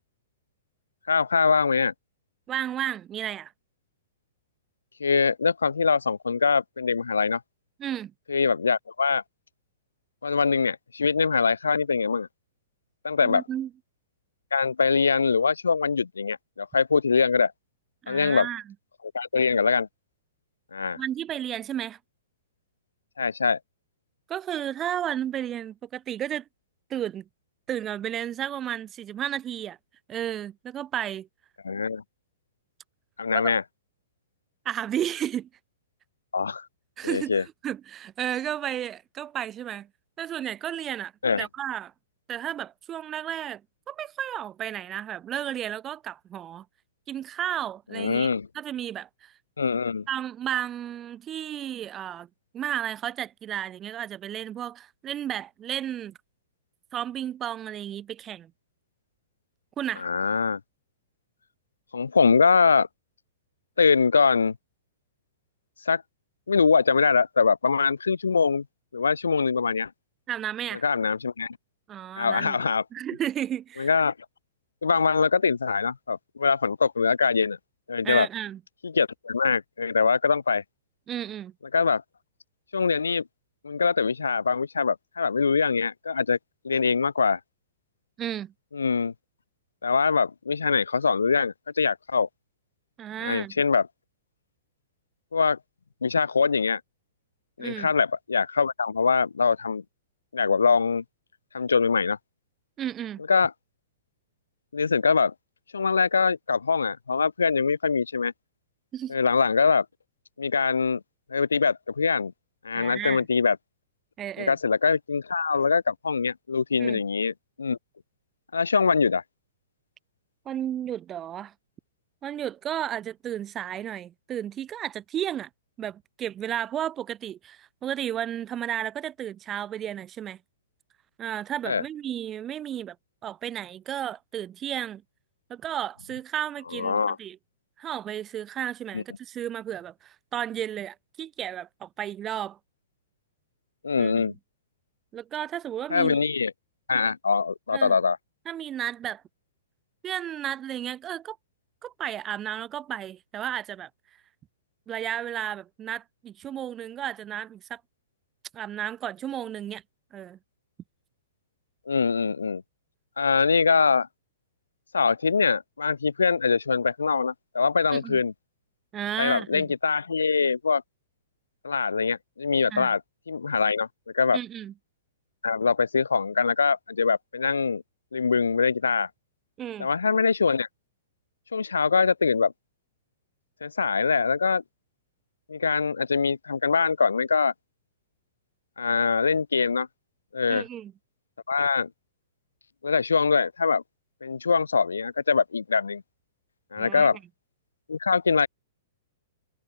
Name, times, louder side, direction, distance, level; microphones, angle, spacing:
voice 1, 1.1-1.9 5.0-7.4 8.3-9.2 10.2-12.3 13.0-13.4 14.5-17.5 18.1-18.5 19.1-19.9 20.7-21.0 23.2-23.6 31.6-32.0 33.2-33.6 36.3-36.7 37.0-37.4 41.2-41.4 47.9-48.5 49.6-50.1 60.0-60.6 61.9-62.9 63.8-64.5 65.9-66.0 66.5-68.6 68.9-69.9 70.8-71.6 72.2-72.8 73.8-74.1 74.8-77.6 77.9-78.3 78.8-80.6 81.7-82.0 82.7-83.2 83.6-86.4 86.6-87.4 88.7-89.1 89.8-92.3 93.2-93.9 95.3-95.6 96.0-96.8 97.6-99.8 100.3-101.0 101.5-102.2 103.3-103.5 104.7-105.3 105.7-108.3 109.1-109.8 110.4-111.0 111.3-112.3 112.6-113.6 114.4-117.8 118.5-119.2 131.6-131.8 136.7-137.2 138.9-139.0 143.8-144.3 145.9-146.5 146.9-148.2 161.9-162.6 163.2-164.1 164.9-168.3 169.2-170.8 171.6-173.0 173.3-173.9 174.1-174.4 175.4-177.8 178.1-179.1 179.8-180.7 181.5-182.5 183.6-184.6 185.5-187.5 188.8-189.9 190.3-190.6 191.5-191.9 192.8-193.8 194.2-196.0 196.7-197.2 197.9-198.5, left 5 dB, 75° left, 1.3 m, -23 dB
voice 2, 2.5-3.5 7.8-8.1 13.2-13.7 18.0-18.6 21.0-22.0 24.3-26.4 26.9-27.2 27.7-29.8 30.1-31.3 33.3-33.4 34.6-35.5 37.0-39.9 40.2-41.1 41.4-41.9 42.3-43.6 43.9-46.6 47.1-48.3 48.5-49.3 50.1-52.3 52.5-56.2 56.9-58.5 59.8-60.1 70.3-70.8 71.9-72.6 72.9-73.9 78.0-78.6 81.1-81.5 88.2-88.5 93.0-93.5 97.6-97.9 102.8-103.2 108.9-109.2 112.7-113.3 114.2-114.5 116.8-117.0 120.4-121.5 122.2-125.5 125.8-130.4 131.2-133.0 133.2-135.0 135.5-137.4 137.8-142.6 144.0-144.4 145.1-146.2 147.7-147.9 148.5-149.2 150.0-151.4 151.8-153.9 154.9-157.8 158.5-159.8 160.1-160.4 167.9-168.2 168.9-169.7 172.7-172.9 174.3-174.7 179.6-179.9 190.5-190.9 196.8-197.2, right 10 dB, 20° right, 6.2 m, -33 dB
figure-of-eight pair, 110°, 0 cm